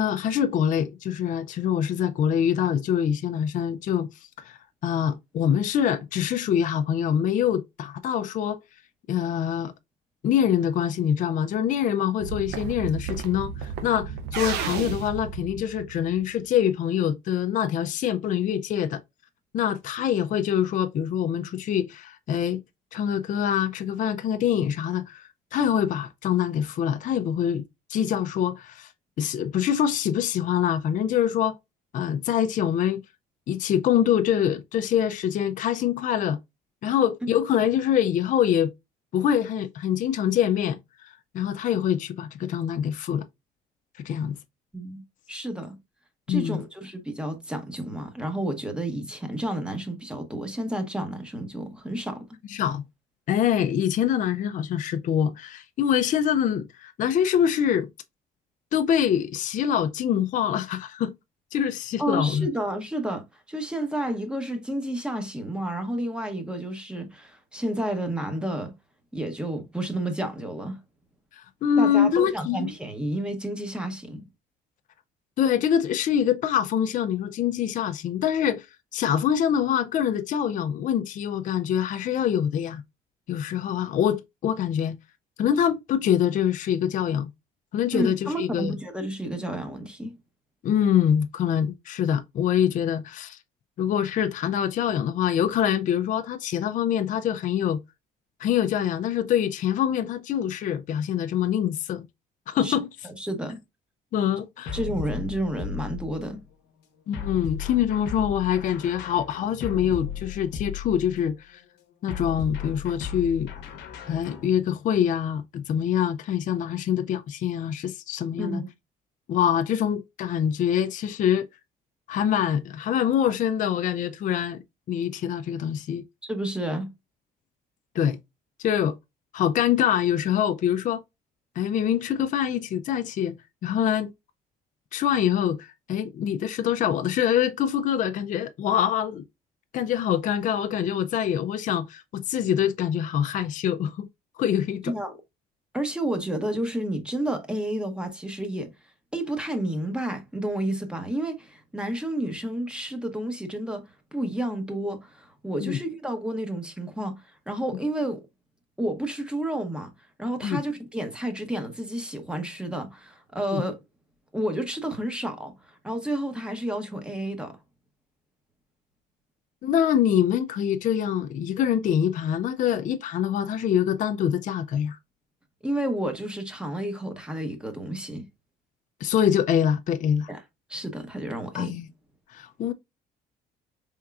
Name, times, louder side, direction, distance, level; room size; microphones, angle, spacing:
voice 1, 0.0-4.1 4.4-4.6 4.8-8.6 9.1-9.7 10.2-19.0 19.5-22.6 22.9-27.6 27.9-28.9 29.2-31.6 31.9-33.0 33.5-36.4 36.8-38.7 39.1-43.3 44.0-44.3 46.3-46.6 52.5-52.8 53.3-57.9 58.7-61.1 61.5-62.5 71.3-72.7 75.4-78.7 78.9-82.8 83.3-84.9 85.4-87.3 87.7-88.7 90.6-93.4 93.8-97.8 98.4-102.0 102.5-102.9 104.1-104.7 107.1-111.6 112.0-113.5 114.1-118.6 119.3-121.5 122.1-124.6 124.9-126.0 127.9-128.2 128.6-128.9 129.3-131.0 131.6-133.3 133.6-134.1 134.9-139.2 139.7-144.1 144.4-144.9 155.6-155.8 160.4-160.6 163.5-163.6 169.6-175.0 179.0-180.3 181.5-181.9 182.3-182.7, left 9 dB, 50° left, 0.4 m, -25 dB
sound 1, 12.2-16.4, right 6 dB, 80° right, 0.7 m, -33 dB
voice 2, 45.3-45.7 46.3-52.2 62.0-63.2 63.5-68.7 69.1-70.8 71.8-74.3 87.9-90.1 102.6-102.8 103.0-103.6 104.7-106.4 118.4-118.7 126.2-126.9 144.9-145.1 145.7-148.7 149.1-158.2 158.8-159.9 160.2-163.8 164.3-167.5 175.6-178.3 180.3-180.4 180.7-181.8, right 1 dB, 5° right, 1.0 m, -30 dB
sound 2, 104.7-106.4 107.1-111.3 112.1-114.6, left 8 dB, 80° left, 0.9 m, -36 dB
4.4 x 3.6 x 2.3 m
cardioid pair, 110°, 17 cm